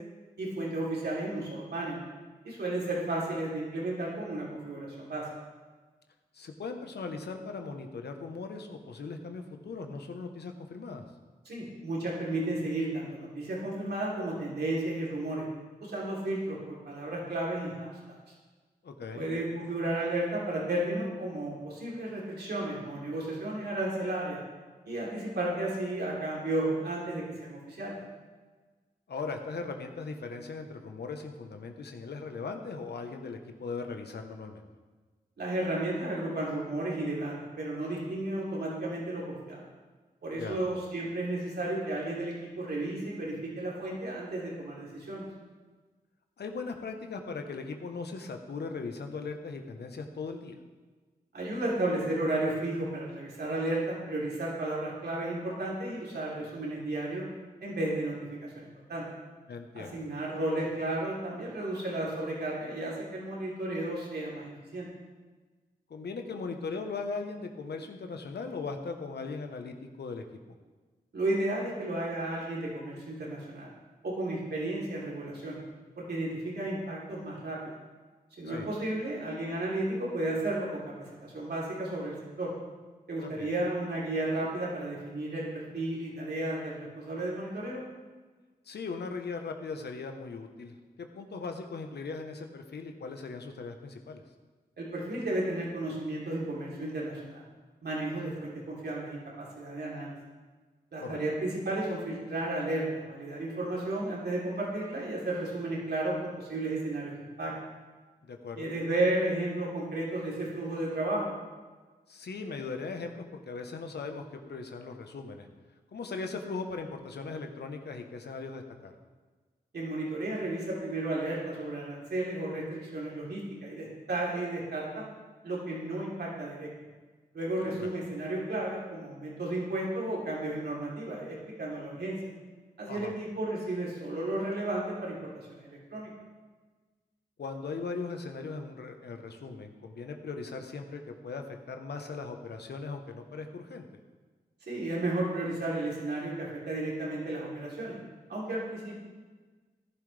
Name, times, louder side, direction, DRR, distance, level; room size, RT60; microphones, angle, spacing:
voice 1, 0.4-2.0 2.4-5.3 11.5-15.4 15.8-18.2 19.1-24.4 24.9-28.0 35.4-39.7 40.2-45.3 51.3-57.2 57.6-58.1 58.4-59.0 59.8-64.9 71.1-73.7 74.0-75.6 76.0-77.7 78.4-82.5 83.1-87.8 94.8-97.4 97.8-100.1 100.9-107.5 108.6-111.4 119.7-125.0 125.4-126.7 127.3-132.2 132.8-136.1 144.7-148.0 148.3-149.0, right 1 dB, 80° right, -5 dB, 3.5 m, -33 dB
voice 2, 6.3-11.1 18.8-19.3 29.1-34.6 40.4-40.7 46.4-50.6 59.5-60.0 65.9-70.2 78.5-78.7 83.2-83.5 88.6-94.2 101.0-101.2 108.2-108.7 112.1-115.5 115.9-118.9 127.7-127.9 132.9-133.1 137.4-143.8, left 4 dB, 80° left, 5 dB, 1.2 m, -39 dB
14.5 x 11.0 x 3.5 m, 1.3 s
cardioid pair, 55°, 17 cm